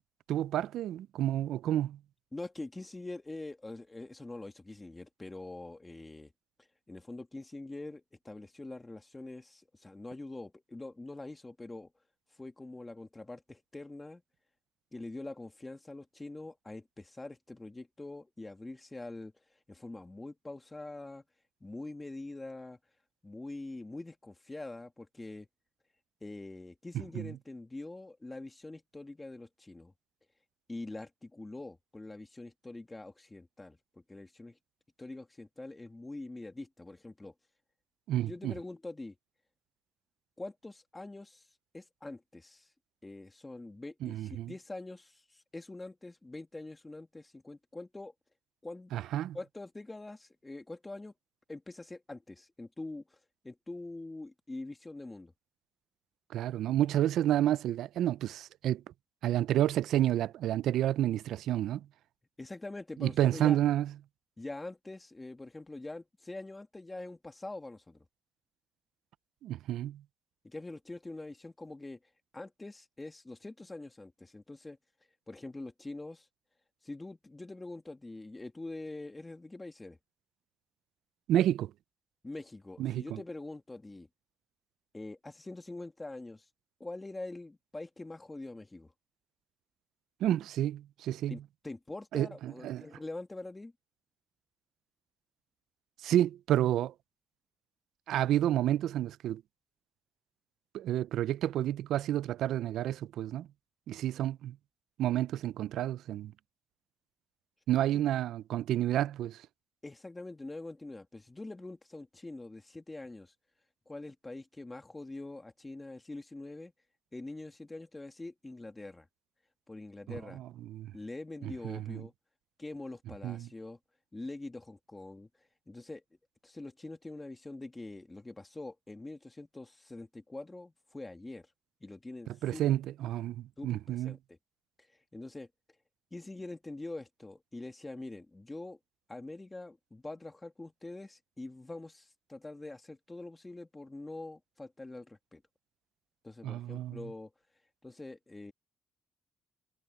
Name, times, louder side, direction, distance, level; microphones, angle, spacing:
voice 1, 0.3-2.0 27.2-27.3 38.1-38.5 44.0-44.5 48.9-49.4 56.3-58.8 59.2-61.9 63.0-63.9 69.4-70.0 81.3-81.7 82.8-83.0 90.2-91.4 92.1-92.8 96.0-96.9 98.1-99.4 100.7-103.5 103.9-104.6 105.0-106.3 107.7-109.4 120.4-120.9 121.6-122.0 123.2-123.5 132.4-134.2 146.4-147.0, right 12 dB, 80° right, 0.4 m, -30 dB
voice 2, 2.3-6.3 6.9-11.9 12.4-14.2 14.9-19.3 19.7-21.2 21.6-22.8 23.2-25.5 26.2-29.9 30.7-34.6 35.0-37.3 38.3-39.1 40.4-41.4 41.7-42.7 43.0-48.1 48.6-48.9 49.3-51.1 51.5-53.2 53.4-55.3 62.4-63.6 64.4-68.0 70.4-72.0 72.3-74.8 75.3-76.3 76.8-80.0 82.2-84.1 84.9-86.4 86.8-88.9 91.3-93.7 107.9-108.0 109.8-113.3 113.9-116.7 117.1-119.1 119.7-120.4 120.9-122.1 122.6-123.8 124.1-126.0 126.4-131.5 131.8-132.6 133.6-134.4 134.9-135.5 136.1-138.8 139.1-145.4 146.2-147.3 147.8-148.5, left 2 dB, 15° left, 2.5 m, -44 dB
cardioid pair, 90°, 0 cm